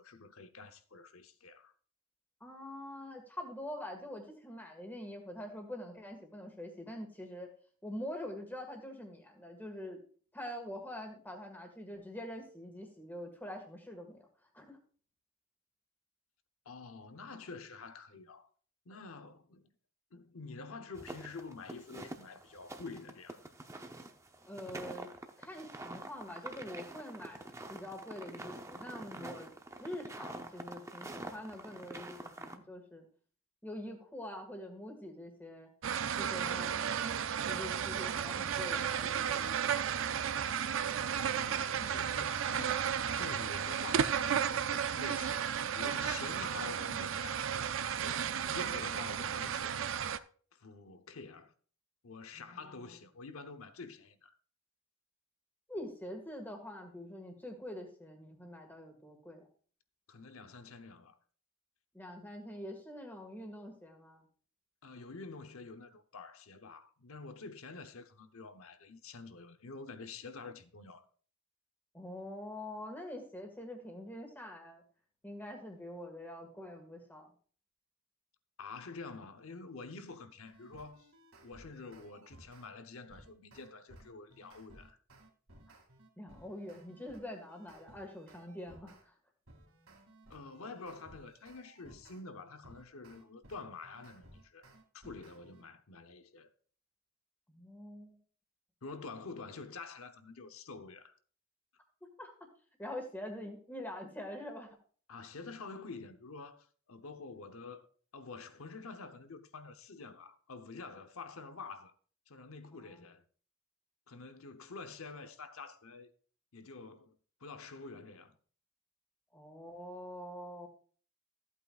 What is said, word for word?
是不是可以干洗或者水洗这样？啊，差不多吧。就我之前买了一件衣服，他说不能干洗，不能水洗，但其实我摸着我就知道它就是棉的，就是它我后来把它拿去就直接扔洗衣机洗，就出来什么事都没有。哦，那确实还可以啊。那嗯你的话，就是平时是不是买衣服都是买比较贵的这样？呃，看情况吧，就是我会买比较贵的衣服，但我日常其实平时穿的更多的衣服可能就是优衣库啊或者 MUJI 这些这些这些这些比较贵的。不 care，我啥都行，我一般都买最便宜的。你鞋子的话，比如说你最贵的鞋，你会买到有多贵啊？可能两三千这样吧。两三千也是那种运动鞋吗？呃，有运动鞋，有那种板儿鞋吧，但是我最便宜的鞋可能都要买个一千左右的，因为我感觉鞋子还是挺重要的。哦，那你鞋其实平均下来应该是比我的要贵不少。啊，是这样吗？因为我衣服很便宜，比如说我甚至我之前买了几件短袖，每件短袖只有两欧元。两欧元，你这是在哪买的？二手商店吗？呃，我也不知道它这个，它应该是新的吧？它可能是那种断码呀那种，就是处理的，我就买买了一些。哦，比如说短裤、短袖加起来可能就四欧元。然后鞋子一两千是吧？啊，鞋子稍微贵一点，比如说呃，包括我的啊，我是浑身上下可能就穿着四件吧，啊五件子，发算上袜子，算上内裤这些，可能就除了鞋外，其他加起来也就不到十欧元这样。哦，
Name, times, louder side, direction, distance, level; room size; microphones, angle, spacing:
voice 1, 0.0-1.7 16.7-18.5 18.9-19.7 20.1-23.5 41.2-42.8 43.1-45.4 45.7-48.2 48.5-50.0 50.5-51.5 52.0-54.3 60.1-61.1 64.8-71.0 78.6-81.1 81.4-85.0 90.3-94.7 94.9-96.5 98.8-101.2 105.1-107.9 108.1-111.9 112.3-113.2 114.1-116.1 116.5-117.2 117.4-118.4, left 4 dB, 75° left, 0.8 m, -48 dB
voice 2, 2.4-7.5 7.8-10.0 10.3-14.3 14.5-14.8 24.5-25.1 25.4-29.5 29.8-33.1 33.6-35.7 36.2-36.8 37.4-39.8 52.3-53.0 55.7-59.5 61.9-64.3 71.9-74.8 75.2-77.3 86.2-89.1 97.5-98.2 102.2-102.3 102.8-104.7 112.7-113.1 117.9-118.0 119.3-120.7, left 1 dB, 10° left, 1.8 m, -45 dB
sound 1, 20.9-32.6, right 2 dB, 15° right, 0.7 m, -46 dB
sound 2, 35.8-50.2, right 8 dB, 60° right, 0.4 m, -33 dB
sound 3, 80.4-82.7 83.1-89.0 89.5-92.2 92.6-95.6, right 1 dB, 75° right, 2.5 m, -59 dB
14.0 x 8.4 x 2.4 m
head